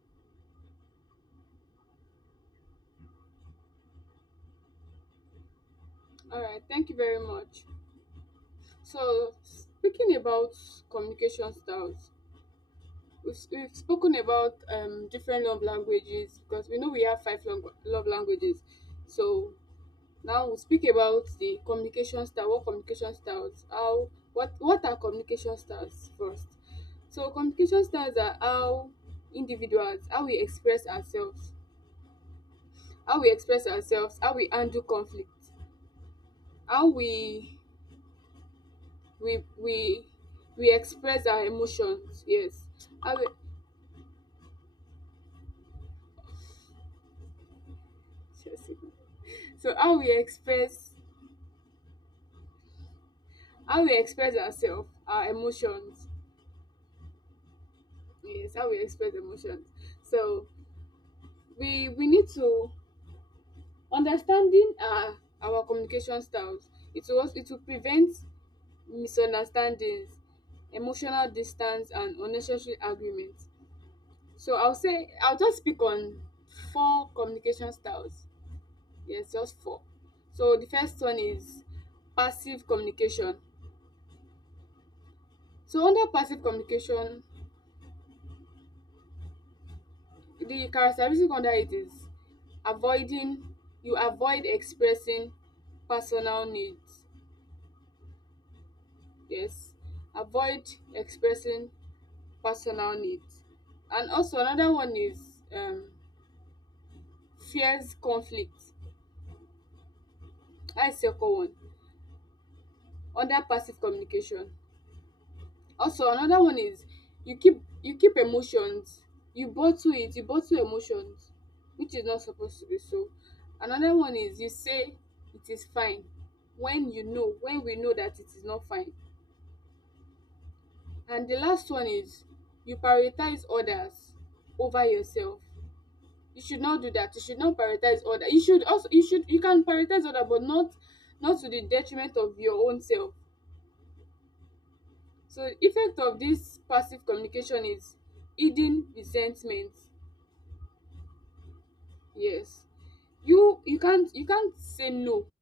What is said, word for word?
All right, thank you very much. So, speaking about communication styles, we've, we've spoken about um, different love languages because we know we have five long, love languages. So, now we'll speak about the communication style. What communication styles? How? What? What are communication styles first? So, communication styles are how individuals, how we express ourselves, how we express ourselves, how we handle conflict, how we we we we express our emotions. Yes, how we, so how we express how we express ourselves, our emotions. Yes, how we express emotions. So we we need to understanding our our communication styles. It will it will prevent misunderstandings, emotional distance, and unnecessary arguments. So I'll say I'll just speak on four communication styles. Yes, just four. So the first one is passive communication. So under passive communication, the characteristic under it is avoiding you avoid expressing personal needs. Yes, avoid expressing personal needs. And also another one is um fears conflict. That's the second one under passive communication. Also another one is you keep you keep emotions, you bottle it you bottle emotions, which is not supposed to be so. Another one is you say it is fine when you know when we know that it is not fine. And the last one is you prioritize others over yourself. You should not do that. You should not prioritize other. You should also you should you can prioritize other, but not not to the detriment of your own self. So the effect of this passive communication is hidden resentment. Yes, you you can't you can't say no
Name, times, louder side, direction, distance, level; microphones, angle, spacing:
voice 1, 6.3-7.6 8.6-11.9 13.2-18.8 19.1-19.5 20.2-24.1 24.3-25.9 26.2-26.4 26.7-26.8 27.1-28.9 29.3-31.5 32.8-35.2 36.7-37.6 39.2-40.0 40.6-42.5 43.0-43.3 46.3-46.6 48.5-48.9 49.2-50.8 53.3-55.9 58.2-60.5 61.6-62.7 63.9-66.6 66.9-68.2 68.9-70.1 70.7-73.3 74.4-76.2 76.5-78.1 79.1-79.8 80.4-81.6 82.2-83.4 85.7-87.2 87.8-87.9 89.2-89.3 89.7-89.8 90.4-92.0 92.6-93.5 93.8-95.3 95.9-96.8 99.3-99.5 100.1-101.7 102.4-103.2 103.9-105.9 107.4-108.5 110.8-111.5 113.1-114.5 115.8-119.0 119.3-121.2 121.8-123.1 123.6-124.9 125.5-126.1 126.6-128.9 131.1-132.2 132.7-133.9 134.6-135.4 136.4-143.1 145.3-147.9 148.4-149.7 152.2-152.6 153.2-155.2, left 1 dB, 25° left, 4.6 m, -27 dB
head